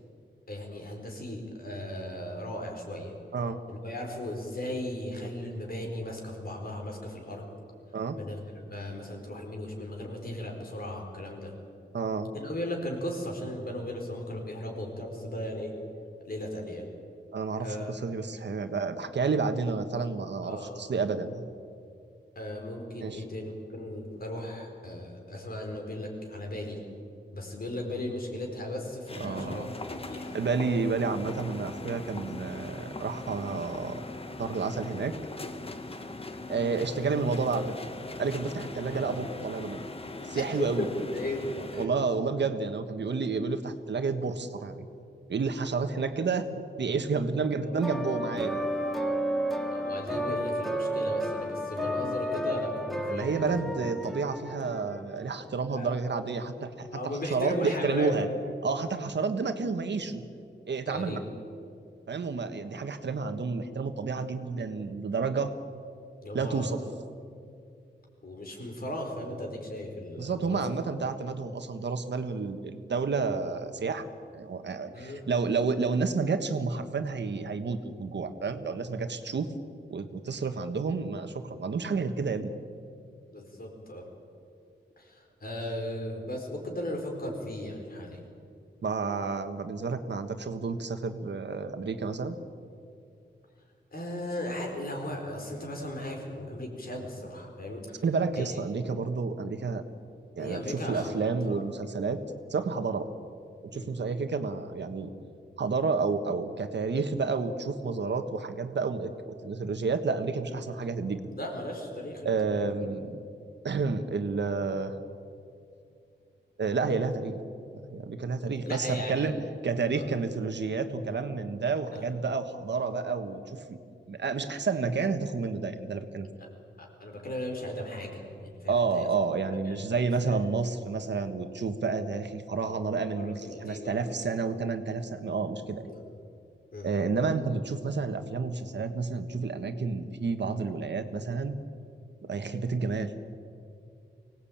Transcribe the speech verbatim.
يعني هندسي آه رائع شويه. اه. ان هو يعرفوا ازاي يخلي المباني ماسكه في بعضها، ماسكه في الارض، من اه. غير ما مثلا تروح يمين وشمال، من غير ما تغرق بسرعه والكلام ده. اه. هنا بيقول لك كان قصه عشان البنو بيرس هم كانوا بيهربوا وبتاع، بس ده يعني ليله تانيه يعني. انا ما اعرفش آه القصه دي، بس بحكيها لي بعدين، انا فعلا ما اعرفش القصه دي ابدا يعني. آه ممكن ايه ماشي. تاني؟ ممكن اروح آه اسمع انه بيقول لك على بالي، بس بيقول لك بالي مشكلتها بس في الاشارات. بالي بالي عامه اخويا كان آه، راح آه، شهر العسل هناك. آه، اشتكى لي من الموضوع ده على فكره. قال لي كنت بفتح الثلاجه لا ابو بطانيه بالليل، بس هي حلوه قوي. ايه ايه. والله والله بجد يعني، هو كان بيقول لي بيقول لي افتح الثلاجه لقيت بورصه يعني. بيقول لي الحشرات هناك كده بيعيشوا جنب، بتنام جنب بتنام جنبهم عادي. وبعدين بيقول لك المشكله بس بس مناظر كده، لا اللي هي خرافيه. بلد الطبيعه فيها ليها احترامها بدرجه غير عاديه، حتى حتى هما الحشرات بيحترموا الحيوانات. بيحترموها. اه حتى الحشرات دي مكان ما يعيشوا. إيه، اتعامل معاهم. ايوه. فاهم هم يعني، دي حاجه احترامها عندهم، بيحترموا الطبيعه جدا لدرجه لا اه. توصف. ومش من فراغ، فاهم انت اديك شايف بالظبط، هم عامه المناظر. ده اعتمادهم اصلا، ده راس مال الدوله، سياحه يعني. هو- آه، ايوه. لو لو لو الناس ما جاتش هم حرفيا هي هيموتوا من الجوع، فاهم؟ لو الناس ما جاتش تشوف وتصرف عندهم، ما شكرا، ما عندهمش حاجه غير كده يا ابني. بالظبط اه. آه، بس ممكن ده اللي نفكر فيه يعني حاليا. ما ما بالنسبه لك ما عندكش فضول تسافر آه، امريكا مثلا؟ آه ح- لو اصل انت مثلا معايا في امريكا مش قوي الصراحه، فاهمني. بس خلي بالك يا اسطى، إيه. امريكا برضو امريكا يعني، هي بتشوف في امريكا الافلام خضرا. والمسلسلات سيبك من الحضاره بقى. بتشوف في هي كده ما يعني حضاره او او كتاريخ بقى، وتشوف مزارات وحاجات بقى وميك- وتكنولوجيات، لا امريكا مش احسن حاجه تديك ده. لا ملاش تاريخ انت هناك خالص. أم، ال آه، لا هي لها تاريخ. هي امريكا لها تاريخ، لا بس انا بتكلم يعني كتاريخ اه. كميثولوجيات وكلام من ده وحاجات لا بقى وحضاره بقى، وتشوف آه، مش احسن مكان هتاخد منه ده يعني، ده اللي بتكلم فيه. انا بتكلم إن هي مش اقدم حاجه يعني، فاهم انت هي اه اه يعني مش زي مثلا ف- مصر مثلا، وتشوف بقى تاريخ الفراعنه بقى من حضارات قديمه. خمس تلاف سنه و8000 سنه، اه مش كده يعني. مم. آه انما انت بتشوف مثلا الافلام والمسلسلات، مثلا تشوف الاماكن في بعض الولايات مثلا، آه، يخرب بيت الجمال.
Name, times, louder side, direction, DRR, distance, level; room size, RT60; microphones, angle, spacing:
voice 1, 0.5-3.1 3.7-7.5 8.1-11.5 12.3-15.7 16.3-16.8 17.6-18.0 18.3-18.4 20.4-20.8 22.3-26.8 27.3-30.4 38.9-39.1 40.3-40.4 40.8-41.9 47.6-47.8 49.7-53.5 55.7-55.9 56.9-58.5 60.9-61.4 66.2-66.8 68.2-70.7 74.9-75.2 83.3-84.0 85.0-88.2 93.9-98.0 98.4-98.5 100.4-101.6 103.7-103.9 110.5-110.7 111.4-112.7 118.6-119.4 119.9-120.1 121.9-122.1 126.8-129.1 129.6-129.8 130.2-130.4 133.2-134.0 135.9-136.0 136.7-136.9, left 1 dB, 55° left, 1 dB, 4.8 m, -37 dB
voice 2, 11.9-12.3 17.3-21.5 23.0-23.2 29.2-29.7 30.3-34.0 34.4-35.1 36.5-37.7 38.2-39.8 40.2-40.9 41.8-44.9 45.3-48.6 53.1-58.3 58.6-60.2 60.7-61.2 62.1-65.6 66.3-66.8 70.2-74.1 74.3-79.5 79.9-82.6 88.8-92.4 98.0-99.8 100.3-102.2 102.5-103.1 103.6-105.1 105.6-109.1 109.4-111.2 112.2-113.2 113.6-115.0 116.6-117.4 117.7-119.3 119.6-123.8 124.1-126.3 128.7-135.8 136.8-141.6 142.2-143.1, right 4 dB, 70° right, 8 dB, 1.5 m, -30 dB
sound 1, 29.1-41.9, left 2 dB, 30° left, 1.3 m, -40 dB
sound 2, 47.8-55.4, equal, ahead, 1.9 m, -32 dB
24.5 x 18.5 x 8.8 m, 2.4 s
wide cardioid pair, 145°, 19 cm